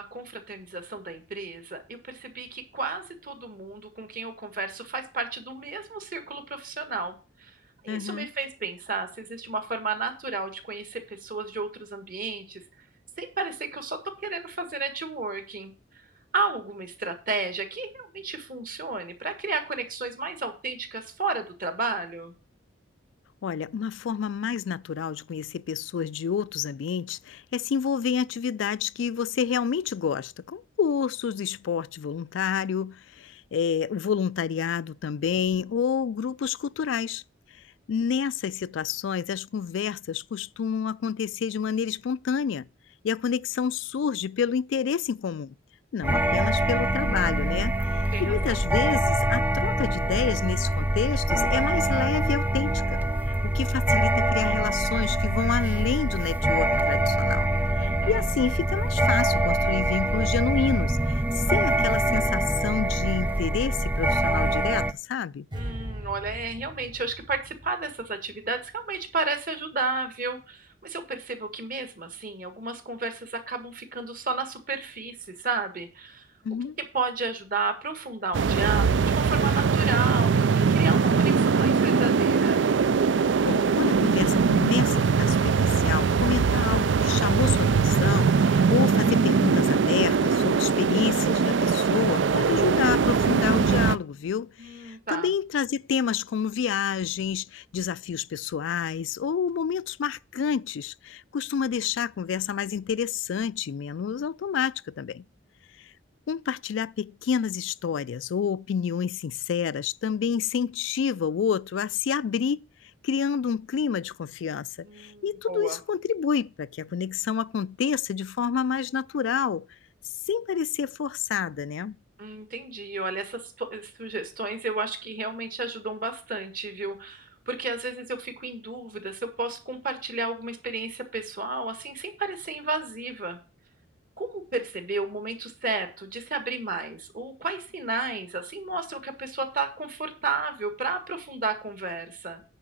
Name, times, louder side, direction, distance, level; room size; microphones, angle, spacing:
voice 1, 0.0-7.6 7.8-12.6 13.2-15.7 16.3-22.3 47.5-48.6 57.8-58.1 65.5-76.3 76.8-82.6 94.6-95.3 114.8-115.8 122.2-133.4 134.2-142.4, right 3 dB, 45° right, 1.8 m, -32 dB
voice 2, 7.9-8.3 23.4-37.2 37.9-42.7 43.0-45.5 45.9-47.7 48.2-53.0 53.4-57.5 58.1-65.5 76.4-76.8 83.4-105.3 106.3-112.6 113.0-119.7 120.3-122.0, left 7 dB, 80° left, 0.3 m, -29 dB
sound 1, 46.0-64.9, right 1 dB, 10° right, 0.4 m, -24 dB
sound 2, 65.5-68.7 69.0-69.2, equal, 25° right, 0.8 m, -39 dB
sound 3, 78.3-94.0, right 5 dB, 70° right, 0.4 m, -21 dB
9.9 x 4.6 x 6.3 m
head